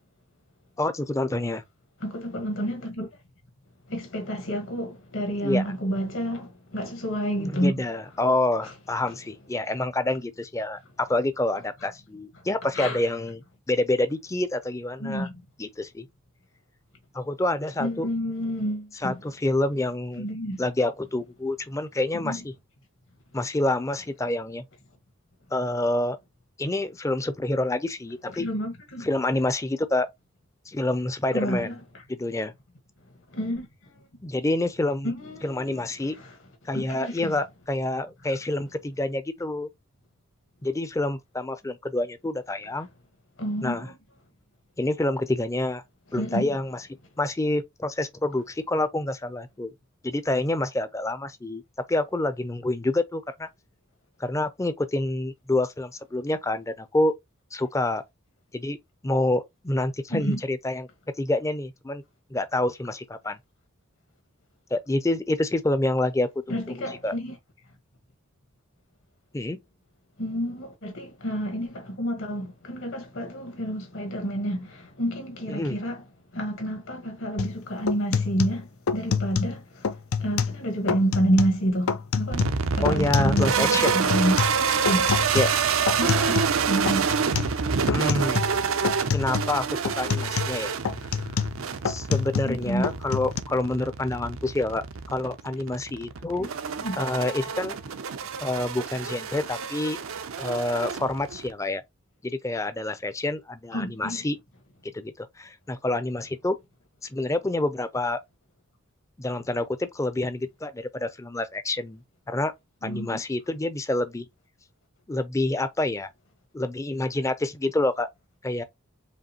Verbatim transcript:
Oh, takut nontonnya? Aku takut nontonnya, takut ekspektasi aku dari yang Iya. aku baca nggak sesuai gitu. Beda. Oh, paham sih. Ya emang kadang gitu sih ya, apalagi kalau adaptasi. Ya pasti ada yang beda-beda dikit atau gimana, Hmm. gitu sih. Aku tuh ada satu Mhm. satu film yang Ada. lagi aku tunggu, cuman kayaknya Mhm. masih masih lama sih tayangnya. Eee, ini film superhero lagi sih, tapi Film apa tuh? film animasi gitu, Kak. Film Film Spider-Man apa? judulnya. Mmm. Jadi ini film film Mmm. animasi, Oke kayak iya, oke. Kak, kayak kayak film ketiganya gitu. Jadi film pertama, film keduanya tuh udah tayang. Oh. Nah, ini film ketiganya belum Mhm. tayang, masih masih proses produksi kalau aku nggak salah tuh. Jadi tayangnya masih agak lama sih, tapi aku lagi nungguin juga tuh karena karena aku ngikutin dua film sebelumnya kan dan aku suka. Jadi mau menantikan Mhm. cerita yang ketiganya nih, cuman nggak tahu sih masih kapan. Ya itu itu sih film yang lagi aku Berarti, tunggu-tunggu Kak, sih, Kak. ini Mhm. Oh, berarti, eee, ini Kak, aku mau tahu, kan Kakak suka tuh film Spider-Man ya, mungkin Mhm. kira-kira, eee, kenapa Kakak lebih suka animasinya daripada eee, kan ada juga yang bukan animasi tuh, apa, Oh Kakak ya, live action. Ya. Mhm. Kenapa aku suka animasinya ya? Sebenarnya Mhm. kalau kalau menurut pandanganku sih ya, Kak, kalau animasi itu, eee, itu kan, eee, bukan genre tapi, eee, format sih ya, Kak, ya. Jadi kayak ada live action, ada Oke. animasi, gitu-gitu. Nah, kalau animasi itu sebenarnya punya beberapa, dalam tanda kutip, "kelebihan" gitu, Kak, daripada film live action. Karena Oh. animasi itu dia bisa lebih lebih apa ya, lebih imajinatif gitu loh, Kak. Kayak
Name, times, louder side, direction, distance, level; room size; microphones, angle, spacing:
voice 1, 0.8-1.6 5.4-5.6 7.4-13.4 13.7-15.3 15.6-16.1 17.1-18.1 19.0-20.3 20.6-22.5 23.3-24.6 25.5-26.2 26.6-28.5 29.0-30.1 30.7-31.8 32.1-32.5 34.2-35.1 35.4-36.2 36.7-39.7 40.6-42.9 43.6-43.9 44.8-45.8 46.1-46.8 47.2-49.7 50.0-51.6 51.9-53.5 54.2-57.1 57.5-58.0 58.5-58.8 59.0-60.9 61.2-62.0 62.3-63.4 64.7-67.1 69.3-69.6 75.5-75.8 82.8-84.0 85.3-85.5 87.9-88.4 89.1-89.7 89.9-90.8 91.8-96.5 97.0-97.8 98.4-100.0 100.4-101.8 102.2-104.4 104.8-106.6 107.1-108.2 109.2-112.0 112.3-112.5 112.8-114.2 115.1-116.1 116.5-118.1 118.4-118.6, left 2 dB, 15° left, 0.4 m, -27 dB
voice 2, 2.0-3.1 3.9-7.7 12.7-13.0 15.0-15.3 17.8-19.2 20.2-20.6 22.1-22.4 28.4-29.1 31.3-31.8 33.3-34.0 35.0-36.3 36.7-37.3 43.4-43.9 46.1-46.6 60.1-60.4 66.5-67.3 70.2-76.0 76.3-79.9 80.2-84.5 84.9-85.1 86.0-87.1 91.2-91.5 92.4-92.9 96.4-96.5 96.8-97.0 103.7-104.2 112.8-113.2, equal, 70° left, 1.5 m, -29 dB
sound 1, 77.4-77.6 77.9-79.6 79.8-80.6 80.9-81.6 81.9-83.6 83.9-86.6 86.9-87.6 87.9-88.6 88.8-89.5 89.8-92.6 92.8-93.4, left 6 dB, 90° left, 0.5 m, -27 dB
sound 2, 82.3-101.5, right 6 dB, 80° right, 0.6 m, -27 dB
5.1 x 2.7 x 2.9 m
head